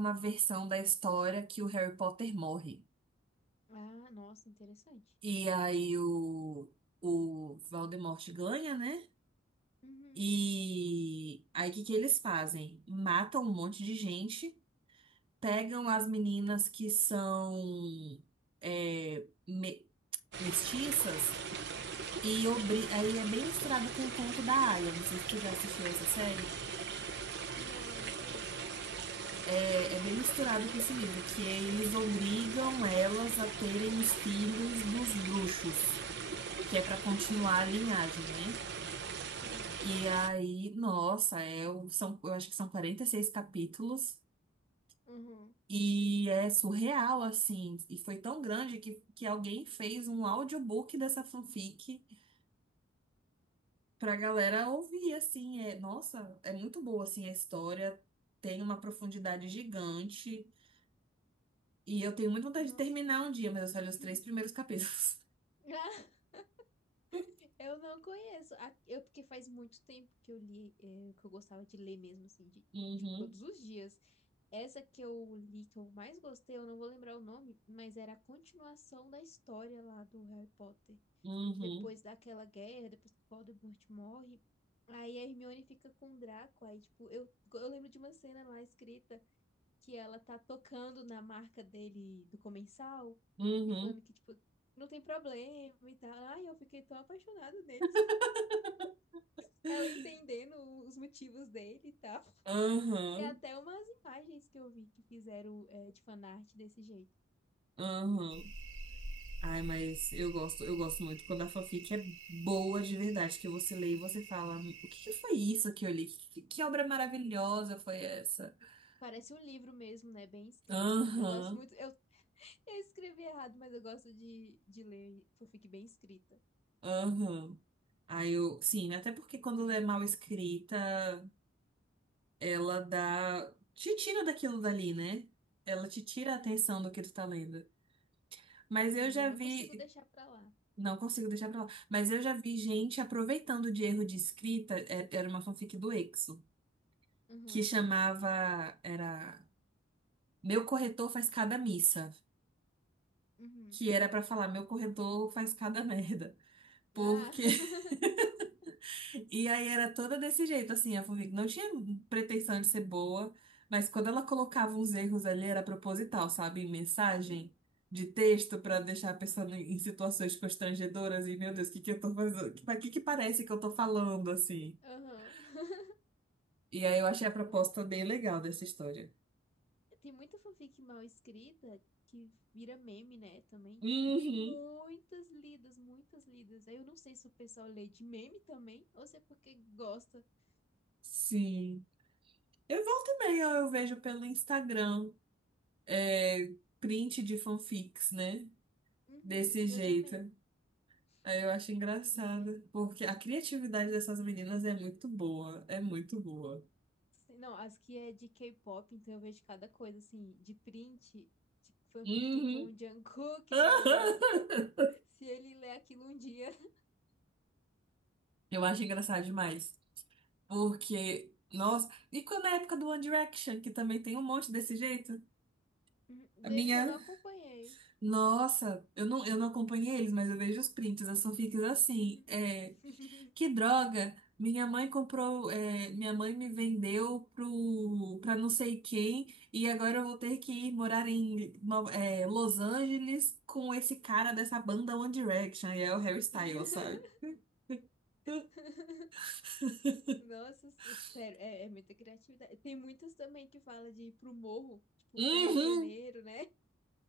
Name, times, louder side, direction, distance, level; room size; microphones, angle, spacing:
voice 1, 0.0-2.8 5.2-6.7 7.0-9.1 10.2-14.5 15.4-18.2 18.6-19.8 20.4-21.3 22.2-26.5 29.5-36.0 36.7-38.6 39.8-44.1 45.7-52.0 54.0-58.0 58.4-60.5 61.9-65.1 67.1-67.3 72.7-73.3 81.2-81.9 93.4-94.0 97.8-98.9 99.4-100.0 102.5-103.3 107.8-108.5 109.4-118.9 120.7-121.6 126.8-127.6 128.1-131.3 132.4-135.3 135.7-137.6 138.3-139.8 140.8-146.4 147.5-149.4 150.4-152.1 153.7-157.7 158.0-167.5 167.9-174.8 175.2-175.4 176.7-179.1 183.8-184.6 191.1-191.8 192.7-195.1 195.9-198.5 199.2-200.3 201.2-206.6 212.1-212.7 213.5-215.0 218.5-219.7 220.5-225.2 226.4-227.0 228.0-232.8 233.4-247.0 247.2-247.3 247.7-247.8 248.3-248.5 249.1-250.3 250.8-251.2 255.2-255.9, right 4 dB, 30° right, 0.4 m, -35 dB
voice 2, 3.7-5.0 9.8-10.3 27.5-28.5 39.4-39.7 45.1-45.5 62.6-62.8 64.0-64.2 65.6-66.4 67.1-67.2 67.6-72.6 73.2-74.2 74.5-81.0 81.6-83.0 83.3-84.4 84.9-85.6 86.0-89.2 89.8-93.1 93.8-94.0 94.3-94.4 94.8-97.9 99.7-102.3 103.2-107.1 117.0-117.4 119.0-125.2 125.6-126.4 136.2-136.7 138.9-140.5 147.3-147.7 153.4-153.8 156.9-158.0 167.3-167.5 168.6-168.9 174.8-175.9 177.5-177.6 180.0-181.8 182.1-183.8 184.2-190.2 199.1-200.2 201.1-201.2 202.0-202.3 207.3-211.3 211.9-214.1 215.2-216.7 226.1-227.8 232.0-232.3 232.8-233.3 246.3-247.2 248.5-249.1 250.2-254.8 255.1-256.5, left 2 dB, 35° left, 1.0 m, -49 dB
sound 1, 20.3-40.3, right 6 dB, 60° right, 0.9 m, -40 dB
sound 2, 108.3-115.2, right 2 dB, 85° right, 1.8 m, -47 dB
8.1 x 3.7 x 4.2 m
head